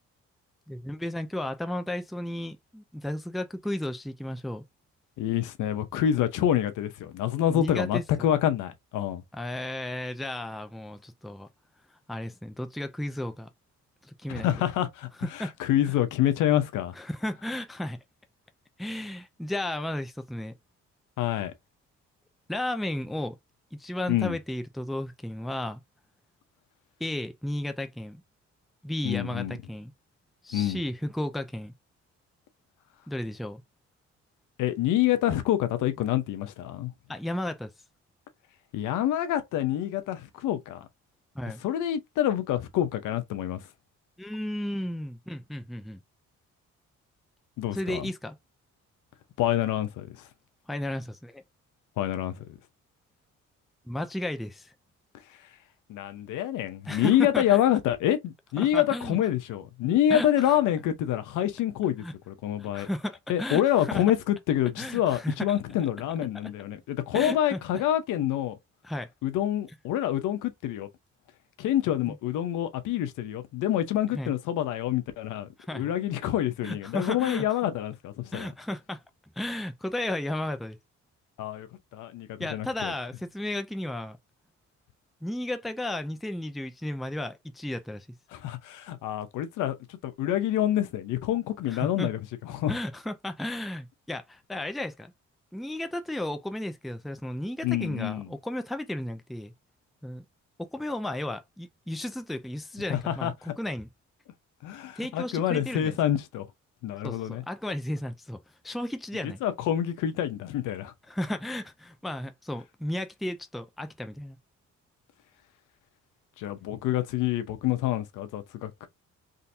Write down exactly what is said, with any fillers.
で、順平さん、今日は頭の体操に雑学クイズをしていきましょいいっすね。僕クイズは超苦手ですよ。なぞなう。ぞとか全く苦手っすか？わかんない。うん。えー、じゃあ、もうちょっと、あれですね、どっちがクイズ王か、ちょっと決めないと。クイズを決めちゃいますか？はい。じゃあ、まず一つ目。はい。ラーメンを一番食べうん。ている都道府県は、A、新潟県、う B、山形ん県、うん。うん。C、福岡県。どれでしょえ、新潟、福岡だと一個なんて言いました？う？あ、山形です。山形、新潟、福岡。はい。うそれで言ったら僕は福岡かなって思います。ーん。うん、うん、うん、うん。それでいいでどうですか？すか？ファイナルアンサーです。ファイナルアンサーですね。ファイナルアンサーです。間違いです。なんでやねん。新潟、山形。え新潟米でしょ。新潟でラーメン食ってたら配信行為ですよ、これ、この場合。え、俺らは米作ってるけど、実は一番食ってんのラーメンなんだよね。だってこの場合、香川県のはい。うどん、俺らうどん食ってるよ。県庁でもうどんをアピールしてるよ。でも一番食ってるのはい。そばだよ、みたいなはい。裏切り行為ですよ、新潟。だからこの場合、山形なんですか、そしたら。答えは山形です。ああ、よかった。新潟じゃいや、なくて。ただ、説明書きには、新潟がにせんにじゅういちねんまではいちいだったらしいです。ああ、こいつらちょっと裏切り者ですね。日本国民名乗んないでほしいかも。いや、だからあれじゃないですか。新潟というお米ですけど、それはその新うんう潟県がん。お米を食べてるんじゃなくて、うん、お米をまあ、要は輸輸出というか輸出じゃないか、まあ国内に提あ供してくれくまで生てるんですよ。産地と。なるそうそうそう。ほどね。あくまで生産地と消費地ではない。実は小麦食いたいんだ、みたいな。まあ、そう、見飽きてちょっと飽きたみたいな。じゃあ僕が次、僕のターンですか？雑学。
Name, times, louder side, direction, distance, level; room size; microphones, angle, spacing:
voice 1, 0.7-4.6 7.5-8.0 9.3-11.5 12.1-13.5 14.0-14.5 15.2-15.5 15.8-15.9 17.0-18.0 18.8-20.5 22.5-23.4 23.7-25.8 27.0-28.2 28.8-29.9 30.4-31.7 33.1-33.6 37.1-37.7 41.3-41.6 44.2-46.0 47.7-48.4 50.7-51.4 53.9-54.7 56.9-57.6 58.6-59.2 60.1-60.6 62.0-62.1 62.6-64.0 64.8-65.3 66.4-66.5 67.1-67.8 68.8-69.1 72.1-72.2 74.1-74.3 75.7-75.9 76.6-77.5 78.3-79.0 79.4-80.8 82.4-84.2 85.2-88.1 91.7-92.1 92.7-95.1 95.5-99.5 100.0-100.2 100.6-103.9 105.0-105.9 107.0-109.4 111.1-114.4, left 1 dB, ahead, 0.4 m, -34 dB
voice 2, 5.2-9.2 14.3-15.1 15.6-17.0 21.2-21.5 24.1-24.4 29.0-29.6 30.5-30.8 34.6-36.9 38.7-40.9 41.6-43.6 47.6-48.1 49.4-50.1 52.0-52.4 55.9-62.9 63.3-68.6 69.2-70.9 71.6-75.5 75.7-78.5 81.4-81.7 81.9-82.9 88.3-92.7 97.6-98.3 102.9-103.3 104.6-106.4 106.8-107.4 109.4-110.9 116.4-118.9, left 11 dB, 90° left, 0.8 m, -27 dB
3.8 x 2.6 x 2.7 m
cardioid pair, 90°, 30 cm